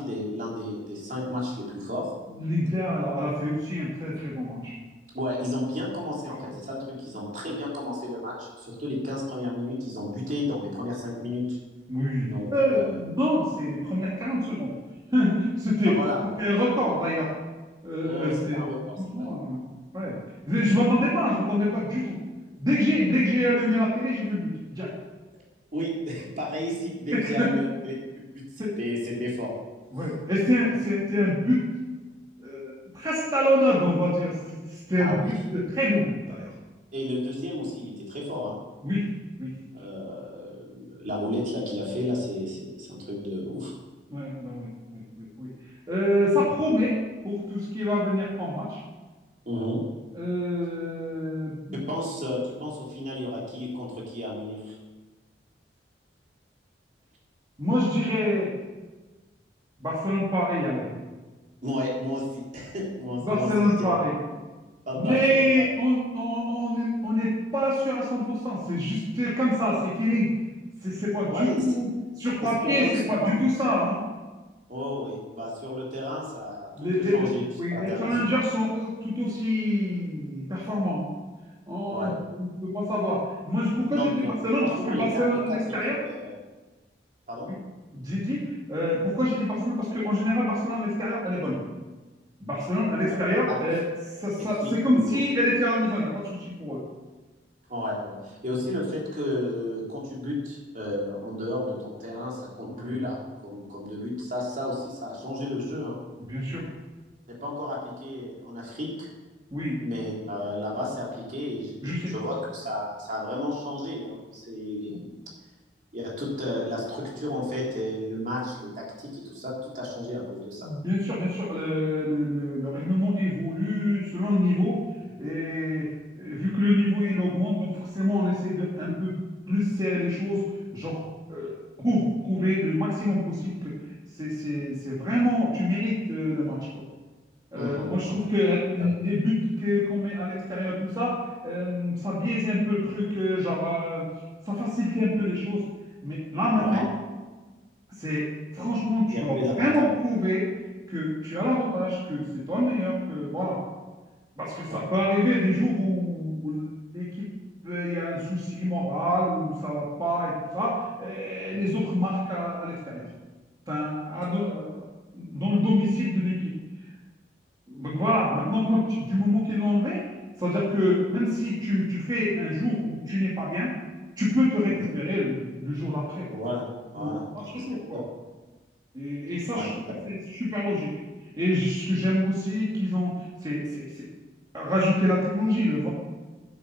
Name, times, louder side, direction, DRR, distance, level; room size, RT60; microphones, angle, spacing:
voice 1, 0.0-2.1 5.1-11.6 12.3-13.0 15.8-16.4 16.8-16.9 18.0-19.3 25.7-27.9 28.3-28.4 28.8-29.5 35.0-35.3 36.9-38.5 39.7-43.7 49.4-49.8 51.9-54.7 61.6-63.9 64.9-65.7 71.2-71.6 72.4-72.9 73.2-73.3 74.7-76.7 77.1-77.4 77.7-78.1 81.9-82.1 83.9-84.3 84.6-85.3 86.0-86.3 87.3-87.5 93.5-93.6 94.6-94.7 97.7-103.2 103.4-106.0 107.3-109.1 109.8-115.1 115.9-120.7 137.5-138.1 138.8-138.9 146.6-146.8 149.1-149.9 154.7-154.8 161.5-161.6 174.7-174.8 176.3-176.6 176.9-177.6 179.5-179.6, left 1 dB, 45° right, -3 dB, 3.5 m, -32 dB
voice 2, 2.3-4.7 7.5-7.6 11.9-14.7 15.1-16.1 16.4-17.3 17.8-19.6 19.9-20.2 20.5-22.2 22.6-24.9 27.1-27.5 28.6-28.7 29.9-31.7 32.4-36.5 38.8-39.0 39.4-39.5 44.1-45.5 45.9-47.0 47.2-48.8 50.1-51.9 57.6-58.5 59.8-60.9 63.2-64.1 64.9-70.3 70.8-71.9 72.2-74.0 76.8-77.3 77.5-81.1 81.7-86.0 87.5-87.6 87.9-91.6 92.4-93.8 94.2-96.8 102.8-102.9 106.3-106.6 109.5-109.8 111.8-112.1 114.9-115.0 120.6-124.8 125.2-125.9 126.1-129.1 129.5-130.4 130.7-131.0 131.3-131.6 131.8-133.7 134.2-136.8 137.5-144.1 144.5-145.6 146.0-146.9 148.0-148.3 148.5-150.5 150.9-153.6 154.4-157.0 157.6-163.0 163.7-164.9 165.1-166.5 167.7-170.0 170.4-173.7 174.2-176.3 176.9-178.0 178.9-179.7 180.0-180.9 181.4-183.1 183.4-184.0 184.5-185.9, left 1 dB, 25° right, -6 dB, 2.6 m, -26 dB
9.3 x 8.2 x 7.1 m, 1.2 s
head